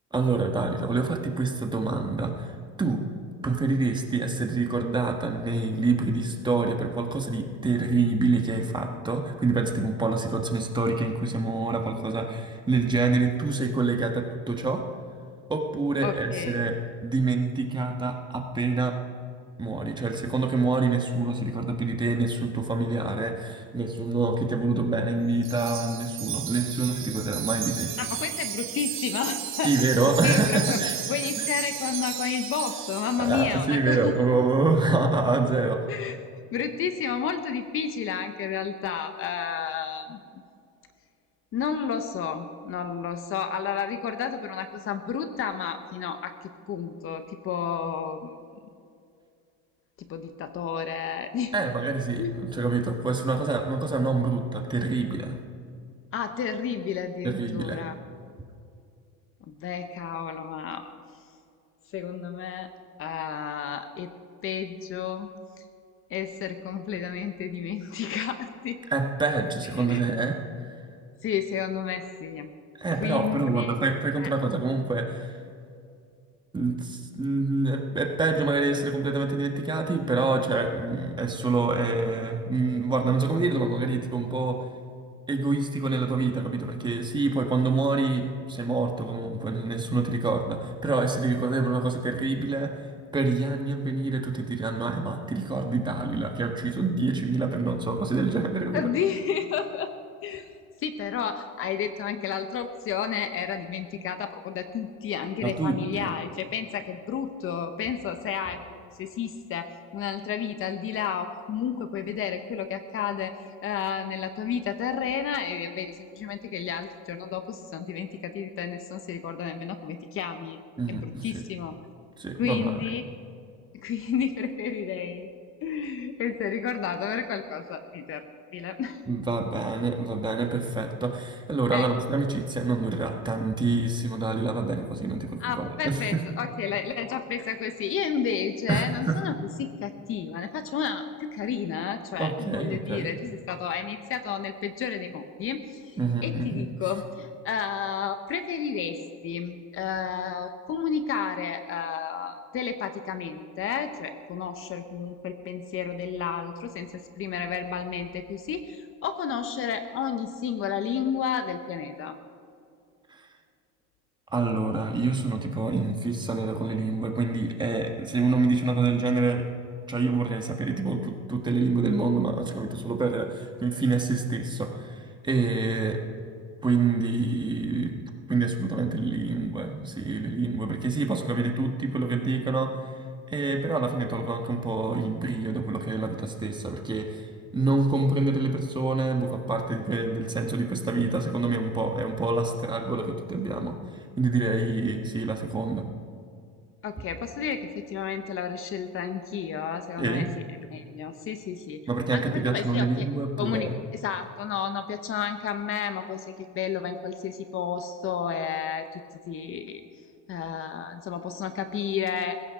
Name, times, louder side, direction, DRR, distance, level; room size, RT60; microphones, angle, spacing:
voice 1, 0.1-3.1 3.4-14.9 15.5-19.0 19.6-28.0 29.6-31.0 31.4-31.5 33.2-35.9 51.5-55.4 57.2-57.8 68.9-70.8 72.8-75.4 76.5-84.6 85.3-92.9 93.1-98.8 105.4-106.1 120.8-121.4 122.2-122.8 129.1-136.2 138.7-139.2 142.2-143.1 146.0-146.7 164.3-169.5 169.9-176.0 176.6-178.0 178.3-195.9 200.0-200.3 201.9-203.8, right 3 dB, 15° right, 3 dB, 1.4 m, -27 dB
voice 2, 16.0-16.6 28.0-30.8 31.1-34.1 35.9-40.2 41.5-48.5 50.0-51.5 52.2-52.3 56.1-58.0 59.5-60.9 61.9-62.7 63.0-64.1 64.4-65.4 66.1-68.8 69.8-70.0 71.2-72.5 73.0-73.7 74.2-74.3 98.7-99.9 100.2-100.5 100.8-120.6 120.9-121.8 122.4-123.0 123.7-125.3 125.6-128.2 128.5-129.0 131.7-131.9 135.4-149.0 149.2-162.2 196.8-200.3 200.7-201.8 202.1-203.1 203.4-209.8 210.3-212.4, left 7 dB, 45° left, 9 dB, 0.9 m, -31 dB
Wind chime, 25.4-33.6, right 11 dB, 40° right, 0.9 m, -33 dB
21.0 x 16.0 x 3.7 m, 2.4 s
cardioid pair, 140°, 31 cm